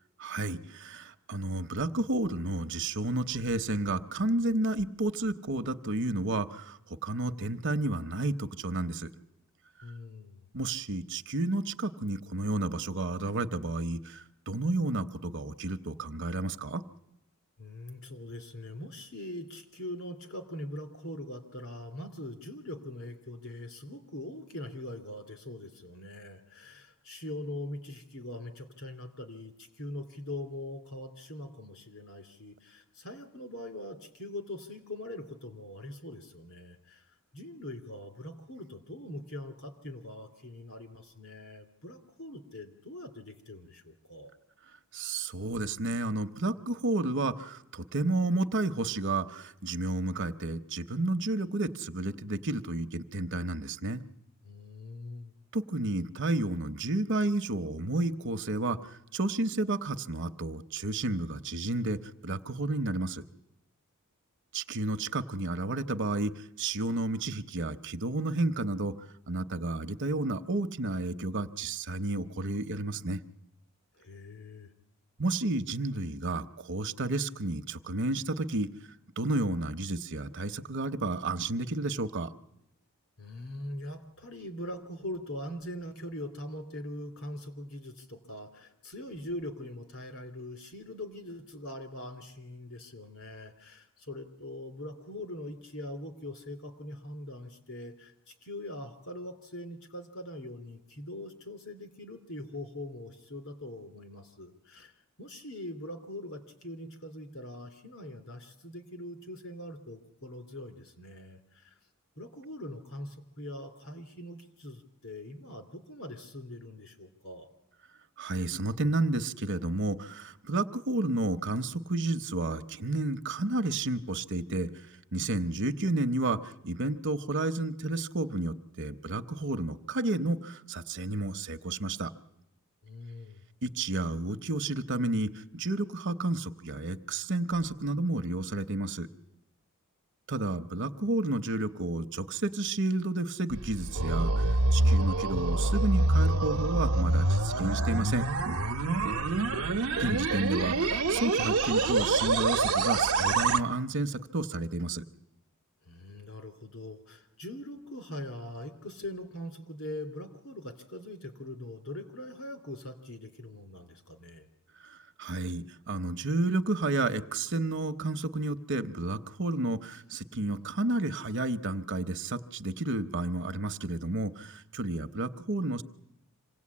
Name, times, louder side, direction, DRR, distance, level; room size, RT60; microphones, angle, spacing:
voice 1, 0.2-9.1 10.5-16.8 44.9-54.0 55.5-63.2 64.5-68.9 69.3-73.2 75.2-78.7 79.2-82.3 118.2-124.7 125.1-132.1 133.6-139.1 140.3-148.3 150.0-155.0 164.8-175.8, right 2 dB, 55° right, 11 dB, 0.8 m, -31 dB
voice 2, 9.8-10.4 17.6-37.0 37.3-44.3 54.4-55.3 73.9-74.7 83.2-104.9 105.2-111.7 112.2-117.5 132.8-133.4 149.1-149.7 155.8-164.5, left 1 dB, 70° left, 6 dB, 3.0 m, -42 dB
sound 1, 143.5-153.6, right 2 dB, 90° right, 0.9 m, -26 dB
26.5 x 17.5 x 8.6 m, 0.87 s
head